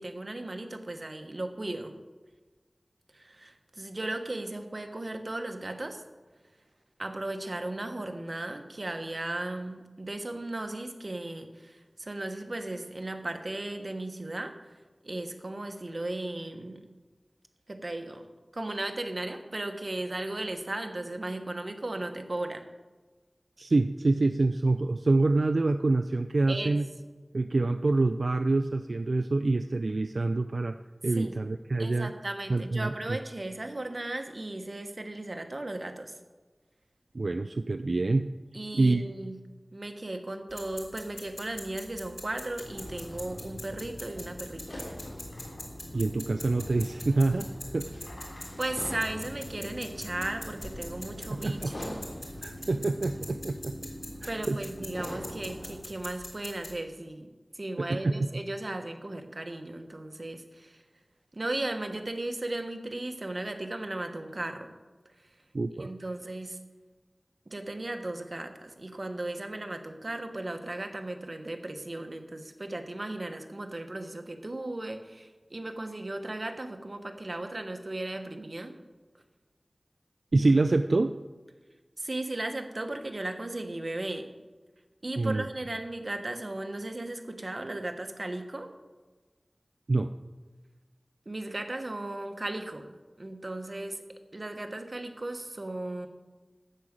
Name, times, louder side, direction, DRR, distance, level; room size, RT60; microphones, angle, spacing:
voice 1, 0.0-2.0 3.1-6.0 7.0-14.8 15.0-16.8 17.7-18.3 18.5-22.6 26.5-26.8 31.1-31.4 31.8-36.2 38.5-39.4 39.7-44.9 48.6-52.0 54.2-60.8 61.3-64.7 65.8-66.6 67.5-78.7 82.0-84.3 85.0-88.7 91.3-94.0 94.3-96.1, right 2 dB, 55° right, 6 dB, 1.2 m, -36 dB
voice 2, 23.6-26.9 27.3-30.7 31.0-32.1 32.5-32.9 37.1-38.3 38.7-39.0 45.9-47.5 47.7-47.9 51.3-51.7 52.4-53.7 54.2-54.6 57.8-58.3 65.5-65.9 80.3-81.1 85.2-85.4 89.9-90.1, right 2 dB, 85° right, 9 dB, 0.3 m, -26 dB
sound 1, 40.5-56.8, left 1 dB, 40° left, 3.7 m, -45 dB
sound 2, 42.6-55.7, left 1 dB, 75° left, 3.3 m, -42 dB
12.5 x 4.9 x 8.7 m, 1.3 s
wide cardioid pair, 45°, 0 cm